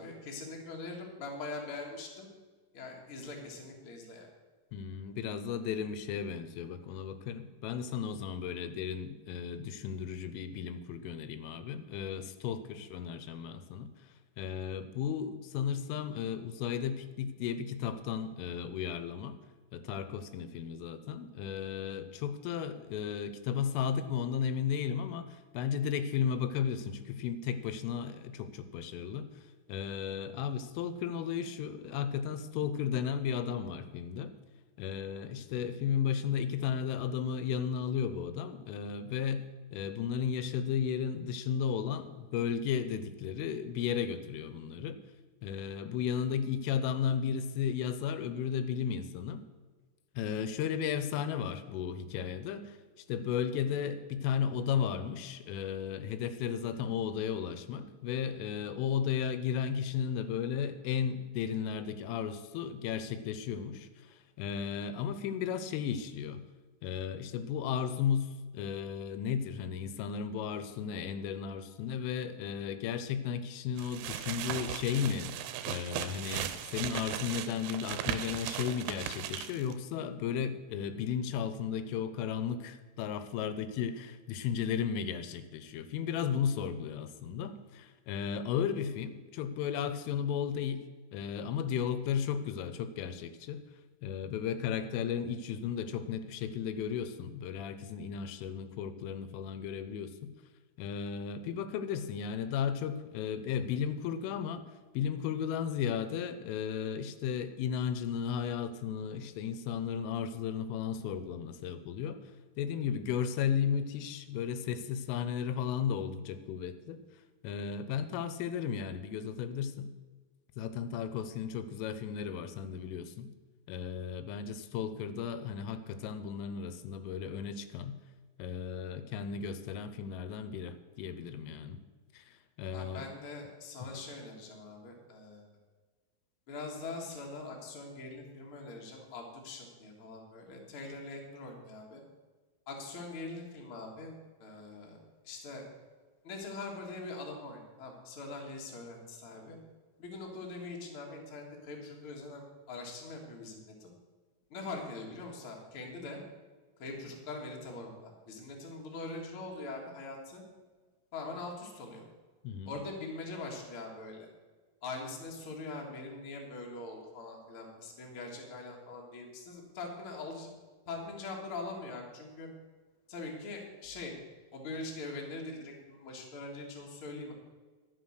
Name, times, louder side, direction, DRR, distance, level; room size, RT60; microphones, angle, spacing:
voice 1, 0.0-2.3 2.7-4.3 132.7-135.4 136.5-142.0 142.7-144.1 144.4-145.0 145.2-145.6 146.2-149.6 150.0-153.9 154.5-156.2 156.8-160.4 161.1-162.0 162.6-164.3 164.8-170.5 170.8-172.5 173.1-174.2 174.5-177.3, left 3 dB, 50° left, 0 dB, 1.6 m, -42 dB
voice 2, 4.7-19.4 19.7-34.3 34.8-39.4 39.7-45.0 45.4-49.4 50.2-52.8 53.1-66.4 66.8-75.3 75.7-90.8 91.1-93.6 94.0-100.3 100.8-104.6 104.9-112.2 112.6-117.0 117.4-119.9 120.6-123.3 123.7-128.0 128.4-131.8 132.1-133.1 133.8-133.9 162.4-162.8, left 8 dB, 85° left, 11 dB, 3.2 m, -34 dB
sound 1, 73.8-79.7, right 11 dB, 85° right, 3.3 m, -37 dB
11.5 x 8.0 x 6.5 m, 1.4 s
omnidirectional pair, 5.7 m